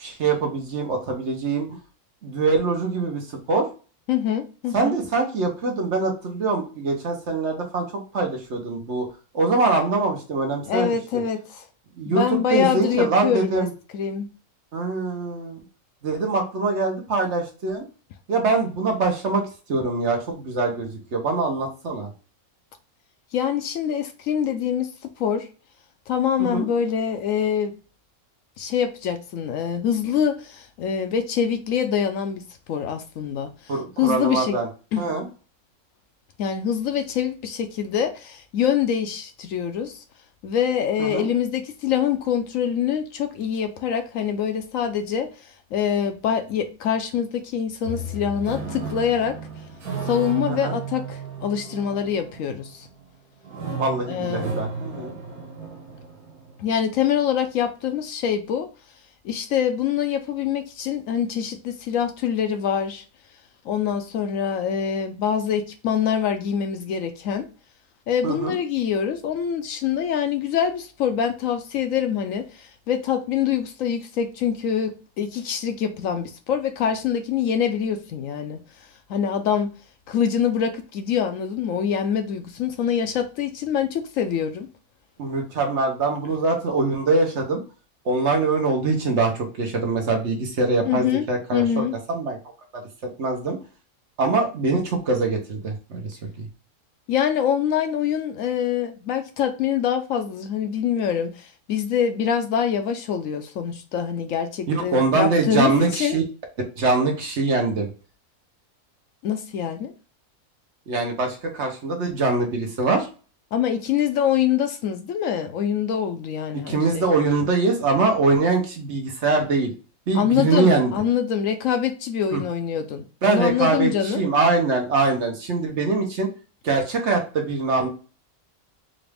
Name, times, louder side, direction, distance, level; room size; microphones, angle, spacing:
voice 1, 0.0-1.7 2.2-3.7 4.7-9.1 9.3-11.2 12.0-13.7 14.7-15.6 16.0-17.8 18.3-19.4 19.7-22.1 26.4-26.7 33.7-34.7 35.0-35.3 41.0-41.3 50.5-50.8 53.7-55.1 68.2-68.6 85.2-87.6 88.0-92.4 92.7-92.8 93.2-93.6 94.2-96.5 104.7-106.2 106.8-107.9 110.9-113.1 116.7-119.7 120.1-120.9 122.3-122.4 123.2-126.3 126.6-127.9, right 3 dB, 55° right, 1.1 m, -23 dB
voice 2, 4.1-5.0 10.7-11.6 12.1-13.7 13.9-14.3 23.3-24.9 25.2-25.5 26.1-27.7 28.6-34.6 34.9-35.1 36.4-40.0 40.4-45.3 45.7-49.4 50.0-52.9 54.1-54.5 56.6-58.7 59.2-63.0 63.7-67.5 68.1-78.6 79.1-79.7 80.1-84.7 90.8-91.3 91.5-91.9 97.1-106.2 109.2-109.9 113.5-117.1 120.1-124.2, left 8 dB, 70° left, 0.9 m, -25 dB
sound 1, 47.8-53.0 53.4-56.6, right 4 dB, 85° right, 1.5 m, -33 dB
4.0 x 2.5 x 3.3 m
omnidirectional pair, 1.5 m